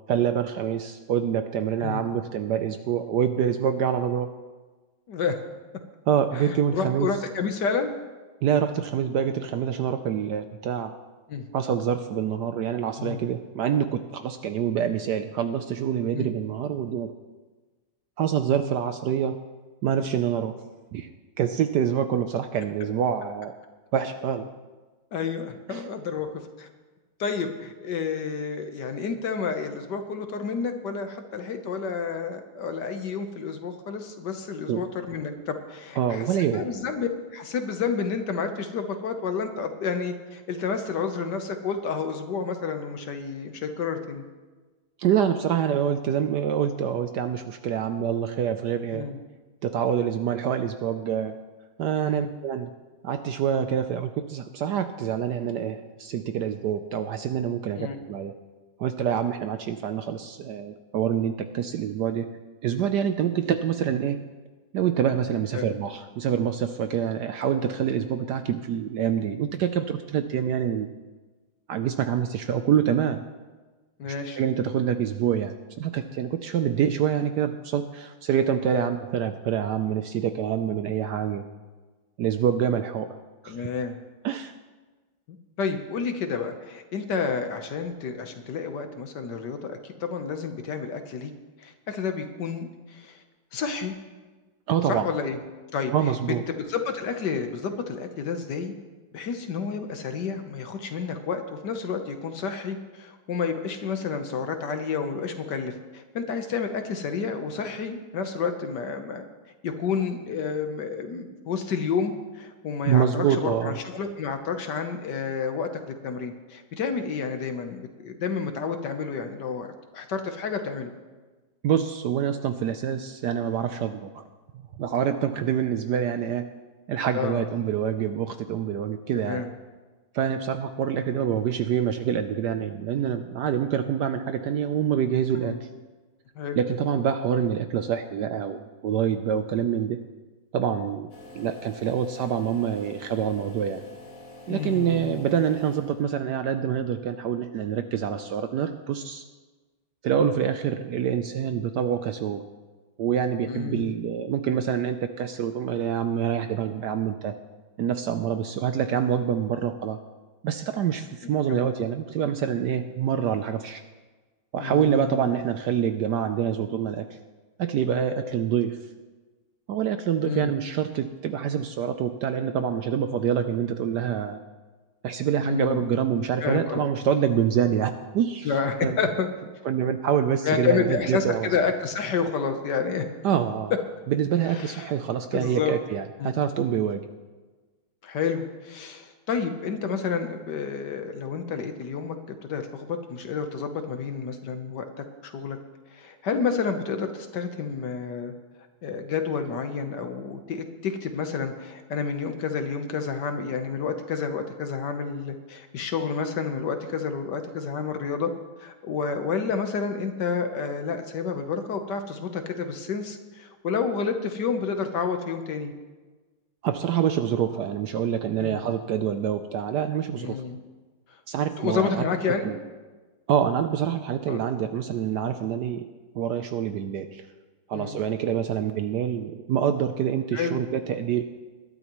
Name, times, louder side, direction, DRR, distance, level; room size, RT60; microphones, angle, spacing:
voice 1, 0.1-4.3 6.1-7.1 8.4-11.0 11.5-17.1 18.2-19.4 19.8-20.6 20.9-21.1 21.4-23.6 23.9-24.5 25.7-25.8 34.7-34.8 36.0-36.7 45.0-49.1 49.6-51.4 51.8-52.7 53.0-58.4 58.8-62.4 62.6-64.2 64.7-70.9 71.7-73.2 74.4-81.4 82.2-83.2 83.4-83.7 84.2-84.5 94.7-95.1 95.9-96.4 112.9-113.8 121.6-124.3 124.8-126.5 126.9-129.4 130.1-135.6 136.5-140.1 140.5-143.8 144.5-149.2 150.0-152.5 153.0-157.4 157.8-160.0 160.4-163.8 164.5-167.2 167.6-168.8 169.7-174.4 175.0-178.5 178.8-179.0 179.6-181.5 183.2-183.7 184.1-187.1 216.6-220.4 221.3-222.1 222.4-222.6 223.3-225.8 226.1-227.2 227.7-231.2, right 9 dB, 70° right, 9 dB, 1.0 m, -26 dB
voice 2, 5.1-5.4 6.3-7.9 11.3-11.4 13.0-13.2 16.1-16.3 25.1-26.3 26.6-26.7 27.2-44.2 48.9-49.2 52.0-52.3 57.8-58.0 65.5-65.7 74.0-74.4 83.5-84.0 85.3-91.3 91.6-93.2 93.5-93.9 94.9-95.4 95.7-95.9 96.2-98.7 99.1-109.2 109.6-115.7 116.0-120.9 127.1-127.5 129.1-129.5 135.5-135.6 136.3-136.6 144.5-145.2 153.5-153.9 161.5-161.7 164.6-165.4 170.2-170.5 175.4-175.8 176.4-176.8 178.4-179.3 180.4-183.1 184.4-184.9 185.3-185.7 186.2-186.3 188.0-192.2 192.4-195.6 195.9-198.3 198.8-208.3 208.6-215.7 218.4-218.6 220.2-220.6 221.6-222.5 224.3-224.4 227.7-228.0 230.3-230.6, left 5 dB, 65° left, 7 dB, 1.5 m, -30 dB
sound 1, 141.1-146.3, left 1 dB, 45° left, 2.1 m, -46 dB
20.5 x 12.0 x 3.1 m, 1.3 s
omnidirectional pair, 2.2 m